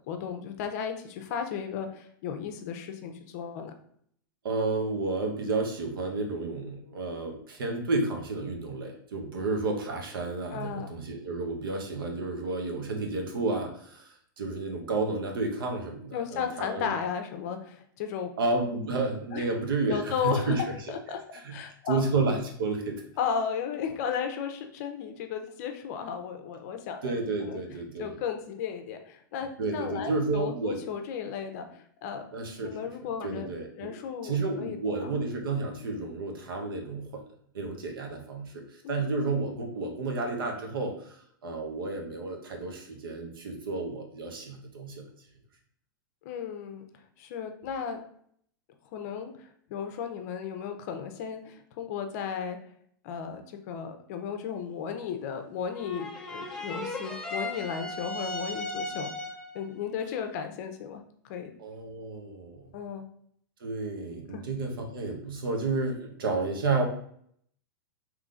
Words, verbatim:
活动，就大家一起去发掘一个有意思的事情去做呢？呃，我比较喜欢那种，呃，偏对抗性的运动类，就不是说爬山啊那种东啊。西，就是我比较喜欢就是说有身体接触啊，就是那种高能量对抗什么的，就像散呃反而打呀什么这种啊，那个不至于，格斗。就是像足球、篮球类的。哦，因为刚才说是身体这个接触啊，我我我想的对对可能对对对。就更激烈一点。那对对对，像篮就是说球、足我球这一类的，呃，呃，你们如是是是，果人对对对。人其实数可以的话我的目的是更想去融入他们那种缓那种减压的方式。但是就是说我工我工作压力大之后，呃，我也没有太多时间去做我比较喜欢的东西了，其实就是。嗯，是。那可能比如说你们有没有可能先通过在呃，这个有没有这种模拟的模拟，呃，游戏，模拟篮球或者模拟足球？嗯，您对这个感兴趣吗？可以哦。嗯。对，你这个方向也不错，就是找一下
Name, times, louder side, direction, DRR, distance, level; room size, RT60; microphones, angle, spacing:
voice 1, 0.1-3.7 10.5-10.9 16.1-18.3 19.3-19.4 19.9-20.6 20.9-21.2 21.5-22.0 23.2-27.6 28.0-32.2 32.6-33.5 33.8-35.1 38.8-39.1 46.2-46.9 47.2-48.0 48.9-52.6 53.0-59.1 59.5-61.6 62.7-63.0 64.3-64.5, left 7 dB, 45° left, 6 dB, 0.6 m, -35 dB
voice 2, 4.4-16.9 18.4-20.6 21.9-23.0 27.0-28.1 29.6-30.8 32.3-32.7 33.2-33.9 34.2-37.2 37.5-41.2 41.4-45.0 61.6-62.7 63.6-66.8, right 3 dB, 80° right, 3 dB, 1.1 m, -31 dB
sound 1, 55.8-59.6, left 1 dB, 5° left, 0.5 m, -36 dB
3.8 x 3.1 x 3.7 m, 0.65 s
supercardioid pair, 150°, 11 cm